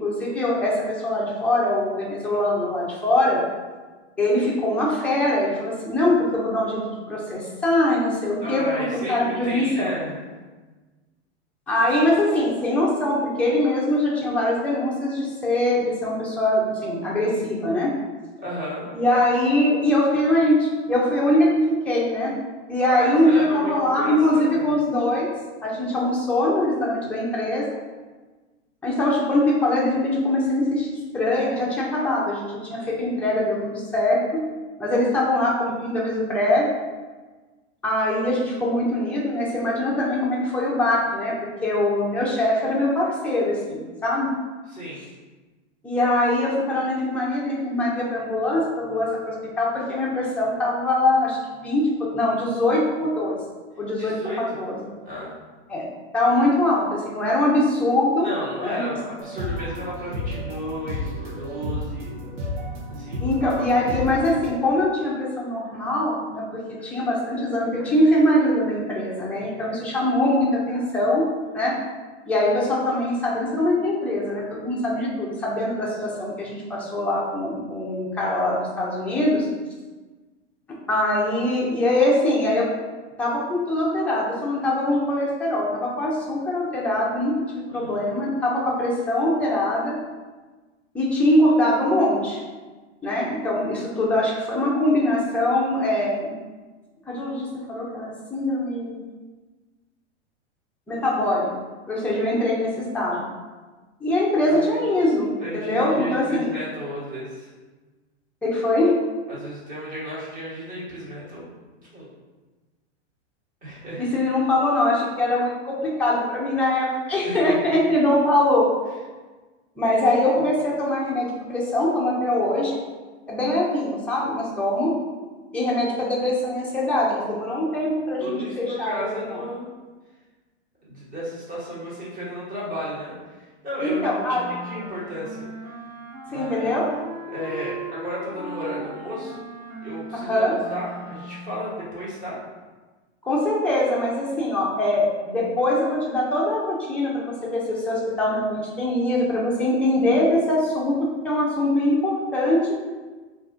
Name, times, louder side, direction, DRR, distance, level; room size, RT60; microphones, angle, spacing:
voice 1, 0.0-3.4 4.2-8.6 9.1-9.9 11.7-17.9 18.9-21.5 21.9-22.3 22.7-25.3 25.6-27.6 28.8-30.9 31.1-34.4 34.8-36.7 37.8-41.3 41.6-44.3 45.8-53.4 53.8-54.9 55.7-55.9 56.1-58.3 58.6-58.8 63.2-71.3 71.5-71.7 72.3-79.5 80.9-82.7 83.2-87.3 87.7-90.0 90.9-92.4 93.0-96.3 97.1-99.0 100.9-101.5 101.9-103.2 104.0-106.5 108.4-109.0 114.0-118.7 119.8-122.8 123.3-124.9 125.5-129.4 133.8-134.4 136.3-136.9 140.1-140.5 143.2-151.0 151.2-152.8, left 1 dB, 5° left, -5 dB, 0.4 m, -22 dB
voice 2, 8.4-10.2 18.4-18.9 22.8-23.7 24.0-24.8 44.7-45.1 54.0-54.6 55.0-55.3 58.2-62.2 62.9-63.7 87.7-88.1 104.5-104.7 105.4-107.5 109.3-111.5 111.9-112.1 113.6-114.2 117.2-117.8 128.2-129.7 130.8-135.5 136.3-136.7 137.3-139.4 139.8-142.4, equal, 25° right, -7 dB, 1.2 m, -33 dB
sound 1, 59.2-64.5, left 1 dB, 80° right, 0.8 m, -32 dB
Wind instrument woodwind instrument, 134.3-141.7, right 2 dB, 55° right, 1.4 m, -37 dB
2.4 x 2.3 x 3.6 m, 1.3 s
hypercardioid pair, 125°, 35 cm